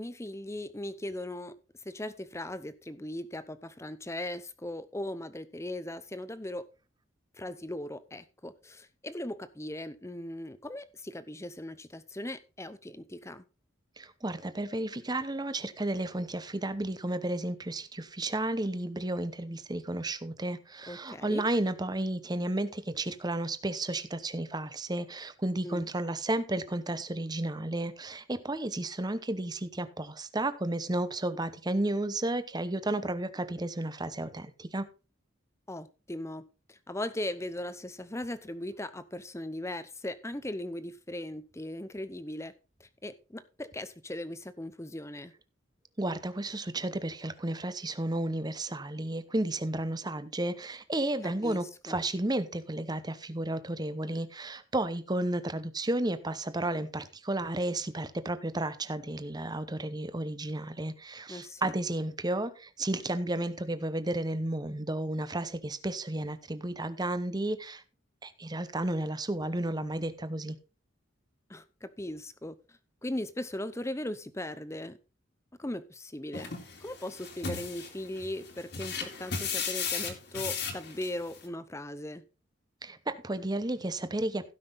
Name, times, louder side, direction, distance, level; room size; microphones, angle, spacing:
voice 1, 0.0-1.5 1.8-6.7 7.3-13.4 20.9-21.4 25.6-25.9 35.7-36.4 36.7-42.5 42.8-45.3 51.2-51.6 51.9-52.0 61.3-61.7 71.5-75.0 75.6-76.5 76.8-82.2, left 1 dB, 15° left, 0.7 m, -38 dB
voice 2, 14.0-34.9 46.0-67.8 68.2-70.6 82.8-84.5, right 1 dB, 20° right, 0.9 m, -32 dB
sound 1, 76.3-81.4, left 5 dB, 55° left, 2.3 m, -36 dB
16.0 x 6.0 x 3.9 m
head